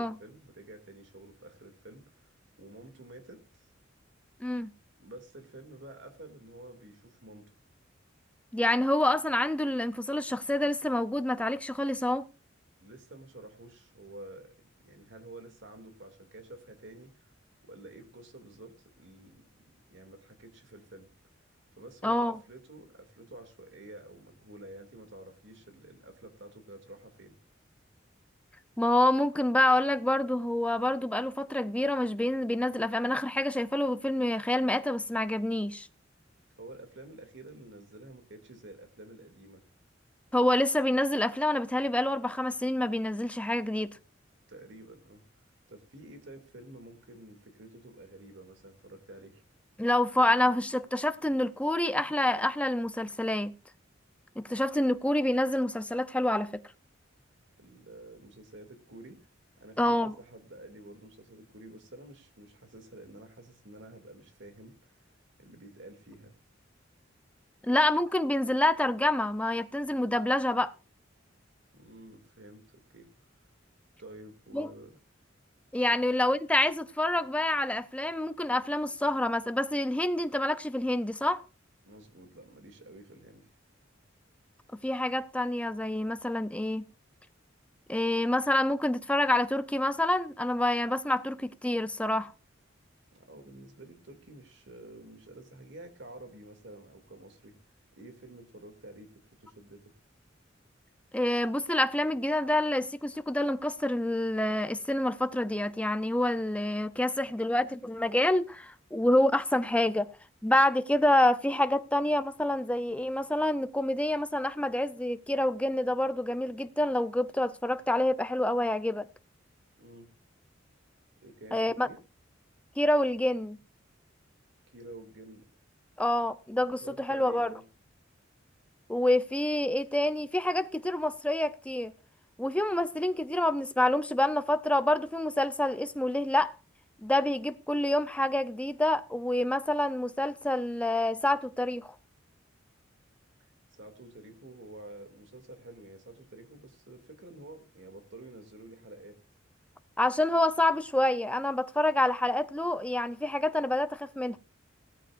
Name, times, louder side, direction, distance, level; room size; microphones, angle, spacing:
voice 1, 0.0-3.7 5.0-7.5 12.8-14.5 14.8-17.3 17.6-21.1 21.8-27.4 36.6-39.6 44.5-45.2 45.7-49.4 57.6-59.3 59.6-65.0 65.4-66.3 71.7-73.1 74.0-75.0 75.9-76.0 81.8-83.5 93.1-97.5 97.9-99.9 119.8-120.2 121.2-122.0 124.7-125.5 126.8-127.7 143.7-149.2, right 1 dB, 65° right, 2.6 m, -49 dB
voice 2, 4.4-4.7 8.5-12.2 22.0-22.4 28.8-35.9 40.3-44.0 49.8-53.5 54.4-56.6 59.8-60.1 67.6-70.7 74.5-74.7 75.7-81.4 84.8-86.8 87.9-92.3 101.1-110.1 110.4-119.1 121.5-121.9 122.8-123.6 126.0-127.5 128.9-131.9 132.4-136.5 137.0-141.9 150.0-154.4, left 1 dB, 5° left, 0.7 m, -27 dB
17.0 x 13.5 x 2.6 m
head